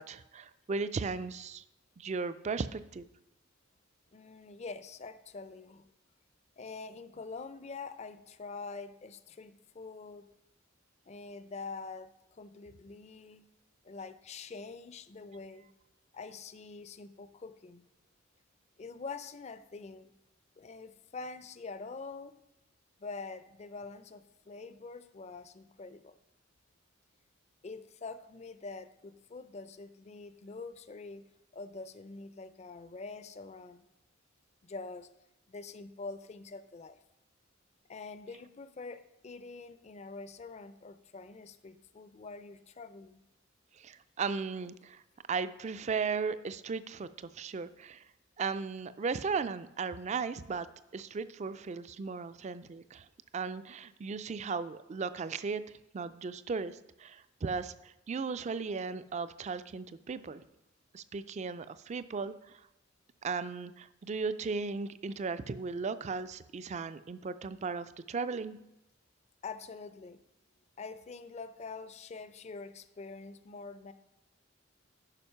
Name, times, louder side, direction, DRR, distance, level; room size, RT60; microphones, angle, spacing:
voice 1, 0.0-1.6 2.0-3.0 43.8-45.0 45.3-48.0 48.4-50.7 50.9-53.1 53.3-55.6 55.9-60.4 60.9-62.6 63.2-68.6, right 4 dB, 35° right, 14 dB, 0.3 m, -36 dB
voice 2, 4.1-5.8 6.6-10.3 11.1-13.5 13.8-15.7 16.1-17.8 18.8-20.1 20.6-22.4 23.0-26.1 27.6-31.2 31.5-33.8 34.6-35.1 35.5-37.0 37.9-43.2 69.4-70.2 70.8-73.9, left 4 dB, 35° left, 12 dB, 0.4 m, -45 dB
9.8 x 5.1 x 5.7 m, 0.91 s
head